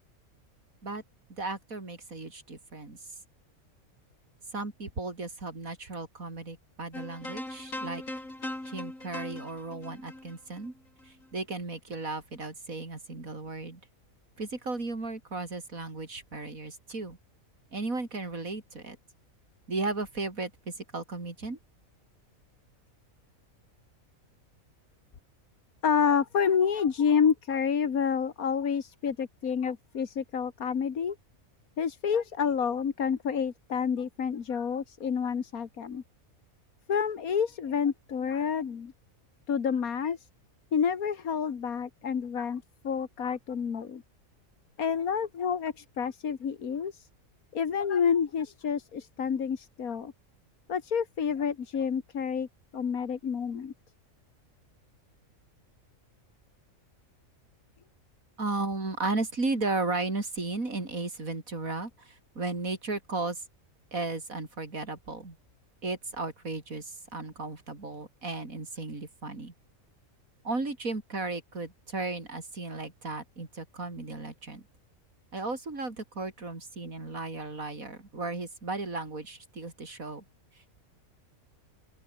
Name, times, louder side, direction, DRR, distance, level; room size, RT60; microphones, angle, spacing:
voice 1, 1.3-3.0 4.5-8.0 8.7-10.7 11.0-13.8 14.4-17.2 17.7-19.0 19.7-21.6 58.4-63.4 63.9-65.4 65.8-69.5 70.4-74.7 75.3-80.2 80.5-80.7, right 3 dB, 75° right, 4.6 m, -35 dB
sound 1, 6.9-11.3, left 1 dB, 65° left, 8.5 m, -40 dB
voice 2, 25.8-31.2 31.8-36.0 36.9-38.9 39.5-40.3 40.7-44.0 44.8-47.1 47.5-50.1 50.7-52.5 52.7-53.7, left 7 dB, 90° left, 2.0 m, -29 dB
open air
omnidirectional pair, 1.5 m